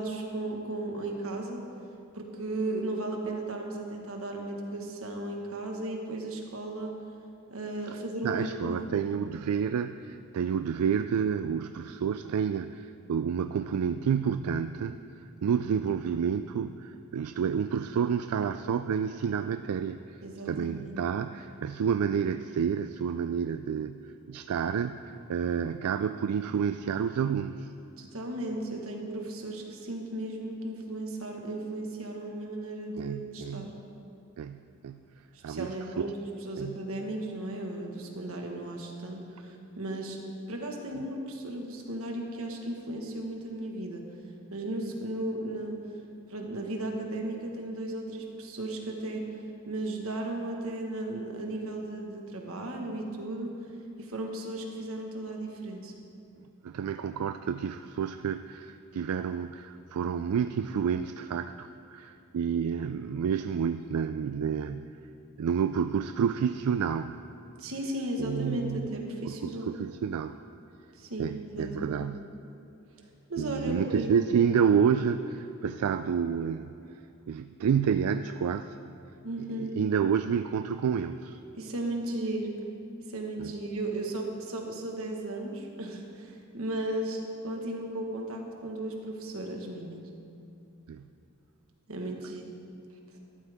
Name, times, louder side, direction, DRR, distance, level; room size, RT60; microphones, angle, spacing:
voice 1, 0.0-1.6 2.1-7.0 7.5-9.1 20.2-21.0 28.0-33.7 35.3-40.2 40.5-44.1 44.5-45.8 46.3-53.7 54.0-55.9 67.6-69.8 70.9-72.1 73.3-74.1 79.2-79.8 81.5-82.5 83.1-90.1 91.9-92.6 93.1-93.2, right 1 dB, 70° right, 1 dB, 1.5 m, -35 dB
voice 2, 8.2-15.0 15.4-20.2 20.5-27.7 33.0-33.7 34.4-35.0 35.4-36.1 36.6-36.8 56.6-64.9 65.4-67.1 68.2-68.9 69.2-70.3 71.2-72.3 73.4-76.8 77.3-78.8 79.5-81.4 83.4-83.5 90.9-91.0, right 7 dB, 90° right, 10 dB, 0.3 m, -29 dB
13.5 x 12.0 x 3.6 m, 2.9 s
head